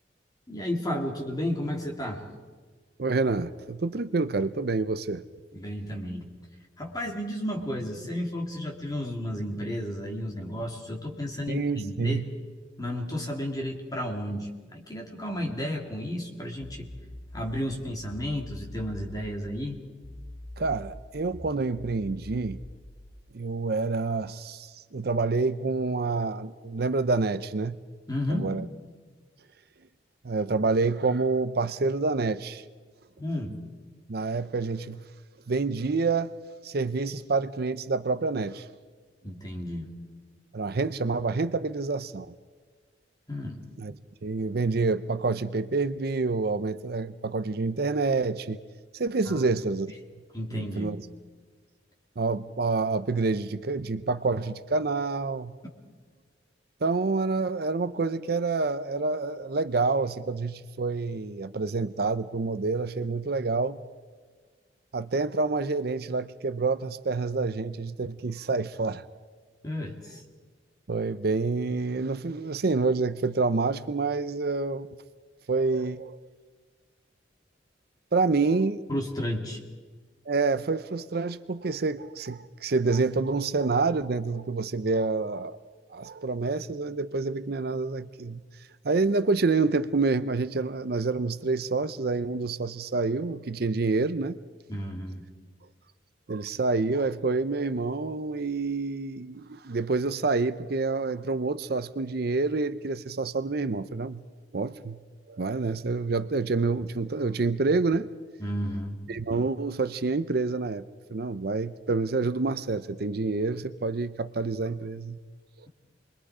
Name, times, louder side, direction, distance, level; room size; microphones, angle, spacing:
voice 1, 0.5-2.2 5.5-6.3 6.8-12.3 12.8-16.9 17.3-19.8 28.1-28.6 33.2-33.6 39.2-39.9 43.3-43.6 49.3-49.5 50.3-51.0 69.6-70.2 78.9-79.6 94.7-95.3 108.4-109.0, equal, 20° left, 2.9 m, -32 dB
voice 2, 3.0-5.2 11.5-12.2 20.6-22.6 23.3-27.8 28.4-28.6 30.2-32.6 34.1-35.0 35.5-36.3 36.6-38.7 40.5-42.3 43.8-43.9 44.2-48.6 48.9-49.9 50.5-51.0 52.2-55.5 56.8-63.8 64.9-69.0 70.9-74.9 75.5-76.2 78.1-78.9 80.3-85.6 85.9-88.4 88.8-94.4 96.3-104.2 104.5-105.0 105.3-108.1 109.1-115.2, right 3 dB, 55° right, 0.6 m, -27 dB
sound 1, 16.6-19.6 20.0-23.0, left 1 dB, 85° left, 6.0 m, -44 dB
28.5 x 22.5 x 5.0 m
head